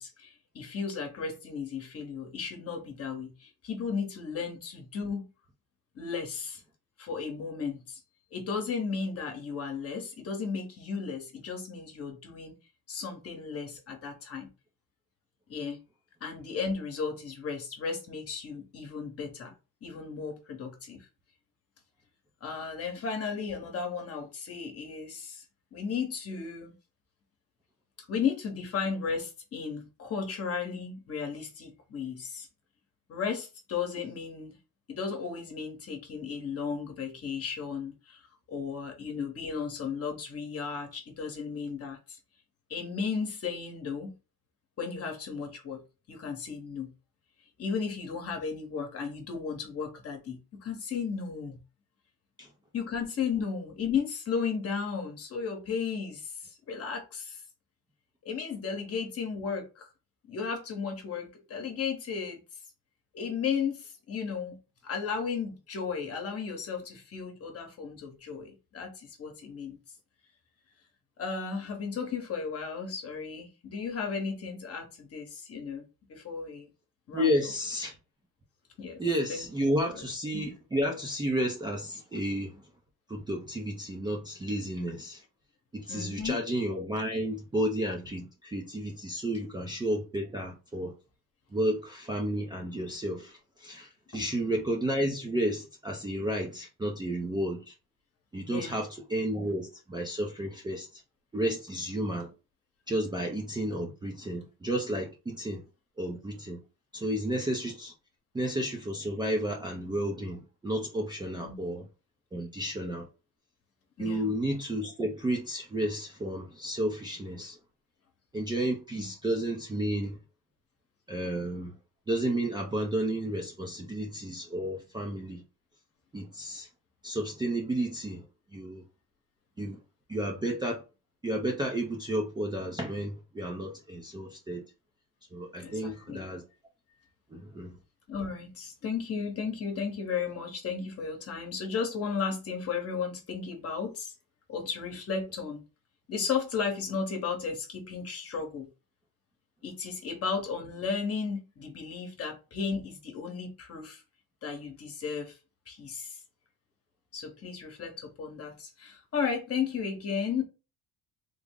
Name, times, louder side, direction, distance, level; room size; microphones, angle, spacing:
voice 1, 0.0-5.2 5.9-6.6 7.0-8.0 8.3-12.5 12.9-14.5 15.5-15.8 16.2-19.5 19.8-21.1 22.4-25.4 25.7-26.7 28.1-32.5 33.1-34.6 34.9-42.2 42.7-44.1 44.8-45.8 46.1-46.9 47.6-51.6 52.7-57.4 58.2-59.9 60.3-62.4 63.1-64.6 64.8-69.8 71.2-76.7 77.1-77.4 78.8-79.0 79.3-79.5 79.9-80.0 80.3-80.5 85.9-86.4 94.1-94.6 98.5-98.8 111.4-111.7 114.0-114.3 119.0-119.1 135.6-136.2 138.1-144.2 144.5-145.6 146.1-148.7 149.6-154.0 154.4-155.4 155.7-156.2 157.1-160.4, left 5 dB, 40° left, 1.0 m, -34 dB
voice 2, 77.1-78.0 79.0-82.7 83.1-85.2 85.7-90.9 91.5-97.7 98.3-101.0 101.3-102.3 102.9-105.6 106.0-106.6 106.9-107.9 108.3-111.8 112.3-113.1 114.0-117.6 118.3-120.2 121.1-121.8 122.1-125.4 126.1-126.7 127.0-128.3 128.5-128.8 129.6-129.8 130.1-130.8 131.2-134.7 135.3-136.4 137.3-137.7, right 1 dB, 10° right, 0.4 m, -32 dB
3.5 x 2.0 x 3.6 m
cardioid pair, 140°, 38 cm